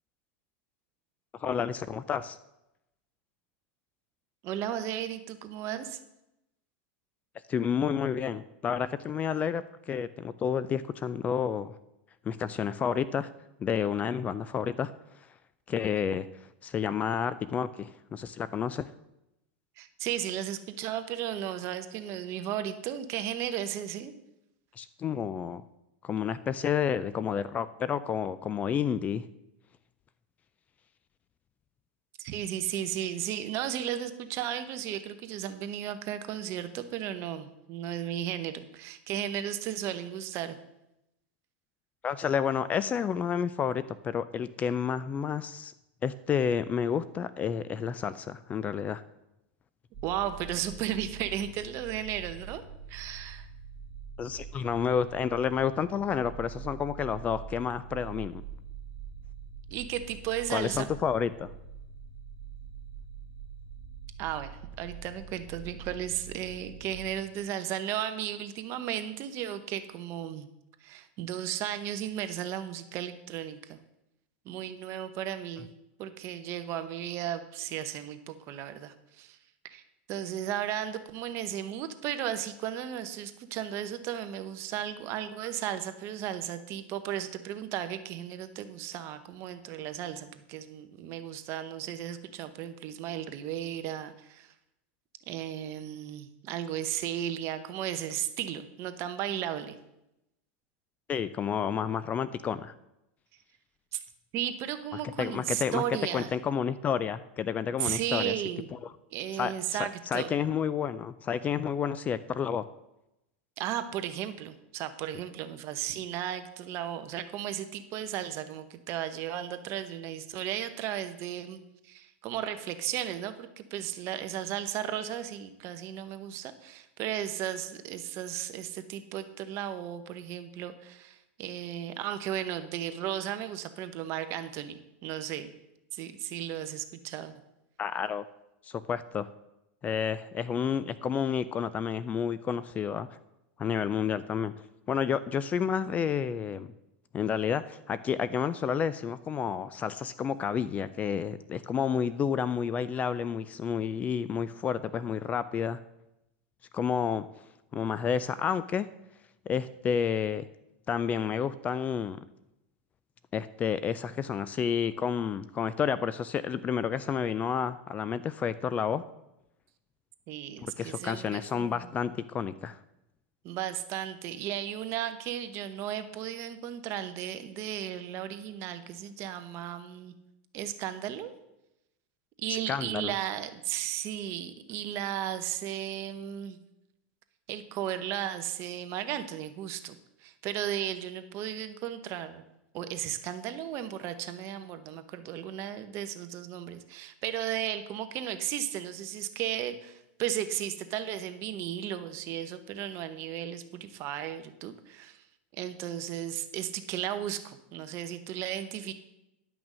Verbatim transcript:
Hola, Lisa, ¿cómo estás? Hola José, ¿y tú cómo vas? Estoy muy, muy bien. La verdad es que estoy muy alegre porque tengo todo el día escuchando mis canciones favoritas de una de mis bandas favoritas que se llama Arctic Monkey. No sé si la conoces. Sí, sí las he escuchado, pero no, sabes que no es mi favorito. ¿Qué género es ese? Es como, como una especie de, de- como de rock, pero como, como indie. Sí, sí, sí, sí, sí. No, sí las he escuchado, inclusive creo que ellos han venido acá al concierto, pero no, no es mi género. ¿Qué géneros te suelen gustar? Cónchale, bueno, ese es uno de mis favoritos, pero el que más, más este, me gusta es, es la salsa, en realidad. Wow, pero súper diferentes los géneros, ¿no? Sí, no me gusta, en realidad me gustan todos los géneros, pero esos son como que los dos que más predominan. ¿Y qué tipo de ¿Cuáles son salsa? tus favoritos? Ah, bueno, ahorita me cuentas bien cuáles, eh, qué géneros de salsa. No, a mí últimamente llevo que como dos años inmersa en la música electrónica. Muy nuevo para mí porque llegó a mi vida sí hace muy poco, la verdad. Entonces ahora ando como en ese mood, pero así cuando no estoy escuchando eso también me gusta algo, algo de salsa, pero salsa tipo, por eso te preguntaba que qué género te gustaba como dentro de la salsa, porque es- me gusta, no sé si has escuchado por ejemplo Ismael Rivera, em, algo de Celia, como de ese estilo, no tan bailable. Sí, como más, más romanticona. Sí, pero Más como que te, con más que te, más que te historia. cuenten como una historia, que te cuente como una historia, así tipo, Sí, ¿sabe, sabe exacto. quién es muy bueno? ¿Sabe quién es muy bueno? Sí, Héctor Lavoe. Ah, por ejemplo, o sea, por ejemplo, me fascina Héctor Lavoe, o sea, como ese tipo de salsa, como que te va llevando a través de una historia y a través de como reflexiones, ¿no? Porque pues la- esa salsa rosa sí casi no me gusta, pero estas, estas, este tipo de Héctor Lavoe, por ejemplo, eh, aunque bueno, de rosa me gusta, por ejemplo, Marc Anthony, no sé si, si lo has escuchado. Claro, supuesto. Eh, es un, es como un icono también, es muy conocido a, a nivel mundial también. Bueno, yo, yo soy más de, en realidad, aquí, aquí en Venezuela le decimos como salsa así como cabilla, que es como muy dura, muy bailable, muy, muy, muy fuerte, pues muy rápida. Es como, como más de esa. Aunque, este, también me gustan, este, esas que son así con, con historia. Por eso sí, el primero que se me vino a, a la mente fue Héctor Lavoe, Sí, es porque que sus ese hombre canciones son fue bastante icónicas. bastante. Y hay una que yo no he podido encontrar de, de la original que se llama mm, Escándalo. Y, y Escándalo. la, sí, y la hace, mm, el cover la hace Marc Anthony, justo. Pero de él yo no he podido encontrar, o es Escándalo o Emborráchame de Amor, no me acuerdo alguna de esos dos nombres. Pero de él como que no existe, no sé si es que, pues existe tal vez en vinilos y eso, pero no a nivel Spotify o YouTube. Entonces, estoy que la busco, no sé si tú la identificas.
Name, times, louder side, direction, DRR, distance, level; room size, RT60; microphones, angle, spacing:
voice 1, 1.4-2.4 7.5-11.7 12.3-13.3 13.6-14.9 15.7-16.3 16.6-18.9 24.8-25.6 26.0-29.3 42.0-45.7 46.0-49.0 54.2-58.4 60.5-61.5 101.1-102.7 104.9-105.8 106.1-108.3 109.4-112.7 137.8-138.3 138.6-139.3 139.8-143.1 143.6-144.5 144.9-146.7 147.1-155.8 156.7-157.3 157.7-158.9 159.5-160.5 160.9-162.2 163.3-169.0 170.6-172.8 182.7-183.1, left 7 dB, 25° left, 16 dB, 0.4 m, -30 dB
voice 2, 4.4-6.0 19.8-24.1 32.2-40.6 50.0-52.6 52.9-53.5 59.7-60.9 64.2-70.5 70.8-73.8 74.4-75.7 76.0-79.4 79.7-79.8 80.1-94.5 95.3-99.8 103.9-104.0 104.3-106.3 107.8-108.7 109.1-110.4 113.6-135.5 135.9-137.3 170.3-171.9 173.4-180.1 180.5-181.3 182.4-186.6 187.5-189.9 190.2-192.4 192.7-205.2 205.5-208.9, right 11 dB, 40° right, 10 dB, 0.9 m, -35 dB
sound 1, 49.9-67.1, right 6 dB, 20° right, 2.5 m, -45 dB
10.5 x 6.1 x 6.2 m, 0.89 s
supercardioid pair, 135°, 6 cm